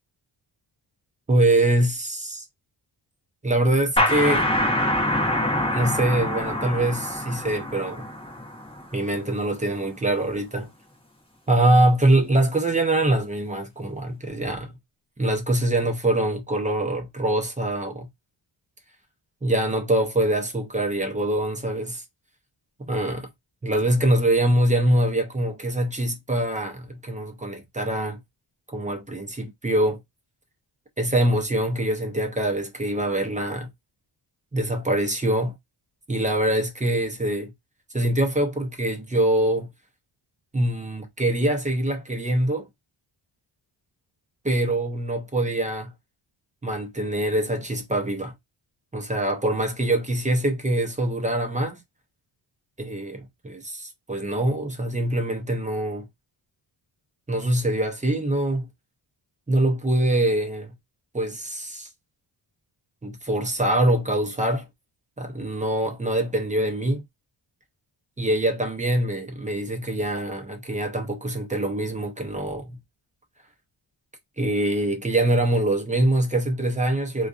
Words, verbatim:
Pues la verdad es que no sé, bueno, tal vez sí sé, pero mi mente no lo tiene muy claro ahorita. Ah, pues las cosas ya no eran las mismas como antes, ya las cosas ya no fueron color rosa o ya no todo fue de azúcar y algodón, ¿sabes? Ah, las veces que nos veíamos ya no había como que esa chispa que nos conectara como al principio, esa emoción que yo sentía cada vez que iba a verla desapareció y la verdad es que se, se sintió feo porque yo mm, quería seguirla queriendo, pero no podía mantener esa chispa viva. O sea, por más que yo quisiese que eso durara más, eh, pues, pues no, o sea, simplemente no, no sucedió así, no, no lo pude, pues, forzar o causar, o sea, no, no dependió de mí. Y ella también me, me dice que ya, que ya tampoco senté lo mismo, que no, que, que ya no éramos los mismos que hace tres años y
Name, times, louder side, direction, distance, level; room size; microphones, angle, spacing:
voice 1, 1.3-2.4 3.4-4.5 5.7-8.0 8.9-10.7 11.5-14.7 15.2-18.1 19.4-22.0 22.8-23.3 23.6-28.2 28.7-30.0 31.0-33.7 34.5-35.5 36.1-37.5 37.9-39.7 40.5-42.7 44.4-45.9 46.6-48.3 48.9-51.8 52.8-56.0 57.3-58.7 59.5-60.7 61.1-61.9 63.0-64.7 65.2-67.0 68.2-72.8 74.4-77.3, right 1 dB, 15° right, 0.6 m, -24 dB
sound 1, 4.0-9.4, left 1 dB, 10° left, 0.9 m, -25 dB
2.5 x 2.4 x 2.4 m
wide cardioid pair, 125°, 46 cm